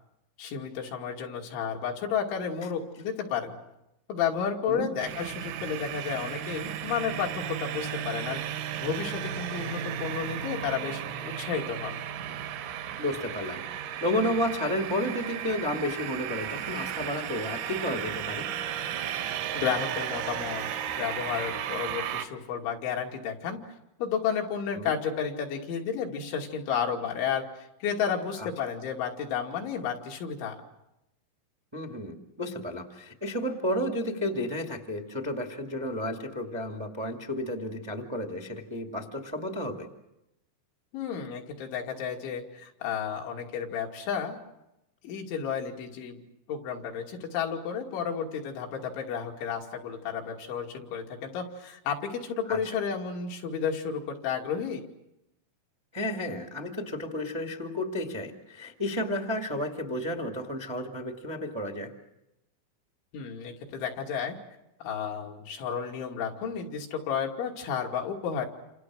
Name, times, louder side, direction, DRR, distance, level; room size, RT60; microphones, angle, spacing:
voice 1, 0.4-3.6 4.1-8.4 8.8-12.0 19.5-20.7 21.0-23.6 24.0-30.6 40.9-44.4 45.0-46.2 46.5-54.9 63.1-64.4 64.8-68.5, left 7 dB, 80° left, 1 dB, 4.9 m, -32 dB
sound 1, 5.0-22.3, right 10 dB, 85° right, 3.7 m, -34 dB
voice 2, 13.0-18.5 24.7-24.9 28.4-28.5 31.7-39.9 52.5-52.7 55.9-61.9, left 1 dB, 30° right, 3 dB, 0.5 m, -32 dB
28.5 x 28.0 x 6.3 m, 0.88 s
omnidirectional pair, 5.3 m